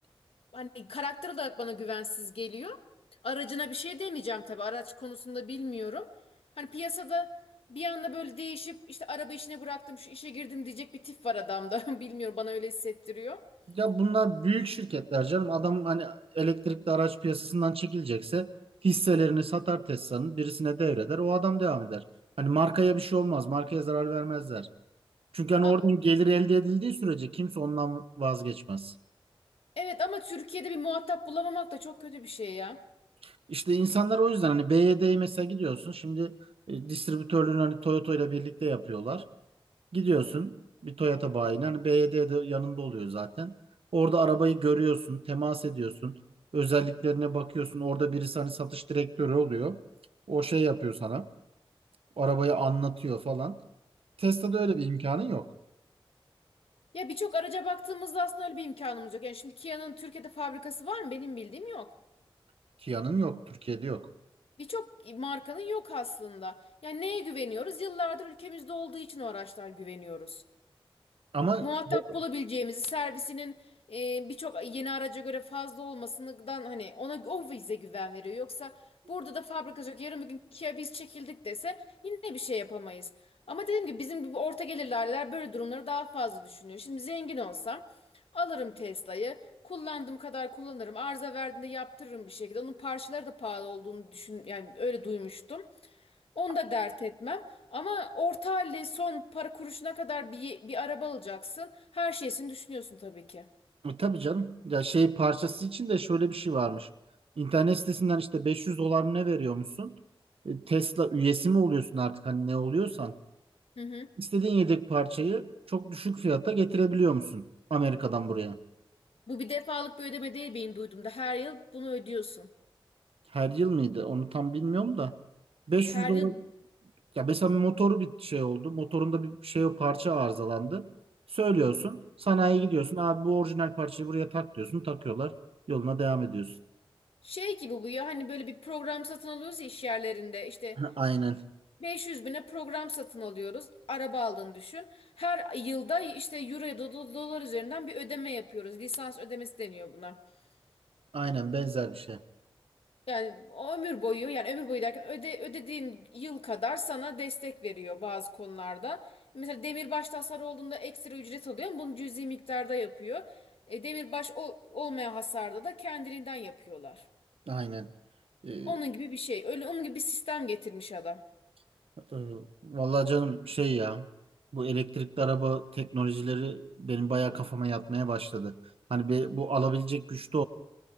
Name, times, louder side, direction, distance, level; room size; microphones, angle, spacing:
voice 1, 0.5-2.8 3.2-6.1 6.6-7.4 7.7-13.4 25.6-25.8 29.8-32.8 56.9-61.9 64.6-70.4 71.6-73.6 73.9-78.8 79.1-83.1 83.5-87.9 88.3-95.7 96.3-103.5 113.8-114.1 119.3-122.5 125.9-126.4 137.2-140.8 141.8-150.2 153.1-163.4 163.7-167.0 168.6-171.2, left 4 dB, 80° left, 1.6 m, -36 dB
voice 2, 13.8-18.5 18.8-22.0 22.4-24.7 25.3-28.9 33.2-36.3 36.7-39.2 39.9-40.6 40.8-43.6 43.9-46.2 46.5-49.8 50.3-51.3 52.2-53.6 54.2-55.5 62.8-64.1 71.3-72.0 103.8-106.9 107.4-110.0 110.4-113.2 114.2-118.6 123.3-125.2 125.7-126.3 127.2-130.9 131.3-135.4 135.7-136.5 140.8-141.5 151.1-152.2 167.5-167.9 168.4-168.7 172.1-174.1 174.5-178.6 178.9-180.4, right 4 dB, 80° right, 1.1 m, -28 dB
25.0 x 22.5 x 4.7 m
wide cardioid pair, 60°, 10 cm